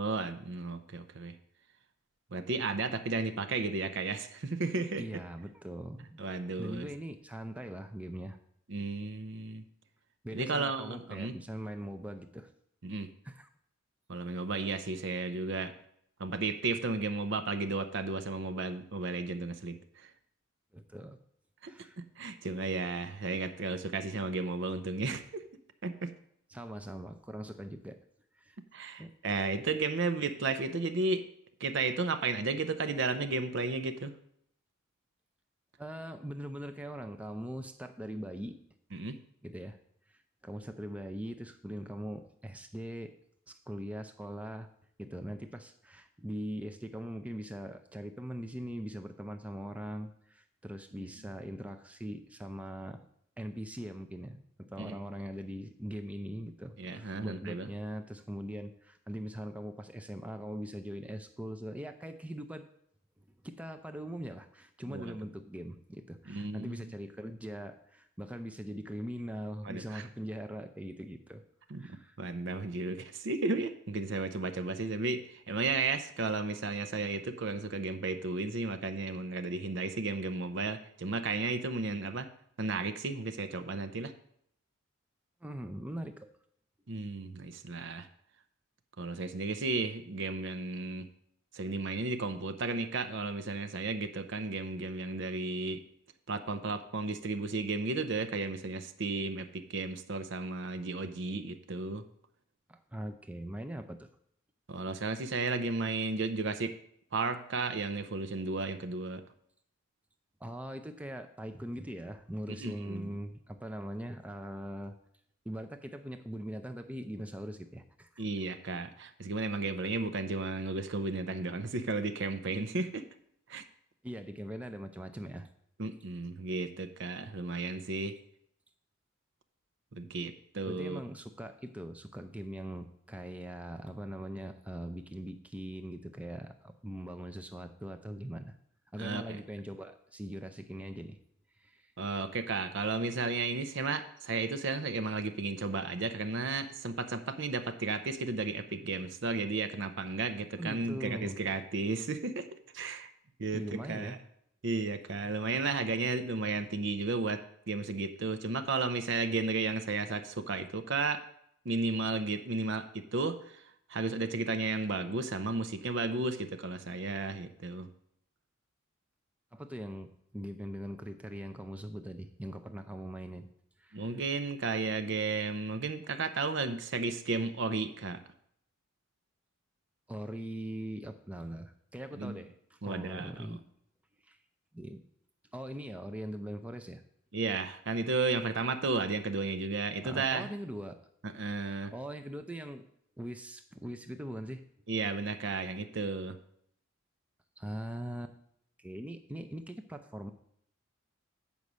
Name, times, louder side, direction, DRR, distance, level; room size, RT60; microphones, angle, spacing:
voice 1, 0.0-1.3 2.3-5.0 6.2-6.9 8.7-9.6 10.3-11.4 12.8-13.1 14.1-15.7 16.2-20.1 21.6-21.7 22.2-25.4 25.8-26.1 28.7-31.2 31.6-34.1 38.9-39.2 54.8-54.9 56.8-57.7 64.9-65.2 66.3-66.8 69.6-70.0 71.7-82.3 82.6-84.1 86.9-88.1 89.0-91.1 91.5-95.8 96.3-102.0 104.7-106.7 107.1-109.2 112.5-113.1 118.2-123.1 123.5-123.6 125.8-128.2 129.9-131.0 139.0-139.4 142.0-152.5 152.7-153.1 153.4-154.2 154.6-161.2 161.6-163.6 163.9-167.9 173.9-178.2 182.2-182.4 182.8-183.3 187.3-190.5 191.2-191.9 194.9-196.4, right 3 dB, 60° right, 10 dB, 0.7 m, -33 dB
voice 2, 5.0-6.3 6.6-8.4 10.2-12.5 13.2-13.5 20.7-21.2 21.6-22.0 26.5-28.0 28.3-28.6 29.0-29.1 35.8-38.6 39.4-39.8 40.1-43.1 43.5-44.7 45.0-53.0 53.4-62.7 63.2-71.4 71.8-72.2 85.4-86.3 102.7-104.1 110.4-115.0 115.4-118.2 124.0-125.5 130.7-138.6 138.9-141.2 141.6-141.9 150.6-151.4 153.5-154.2 169.5-170.1 170.3-173.5 173.8-174.1 180.1-183.7 184.2-184.4 184.7-185.0 185.5-187.0 190.0-191.0 191.7-192.9 193.2-194.6 197.6-198.3 198.8-200.3, equal, 5° right, 7 dB, 0.5 m, -41 dB
8.3 x 5.3 x 6.2 m, 0.69 s
head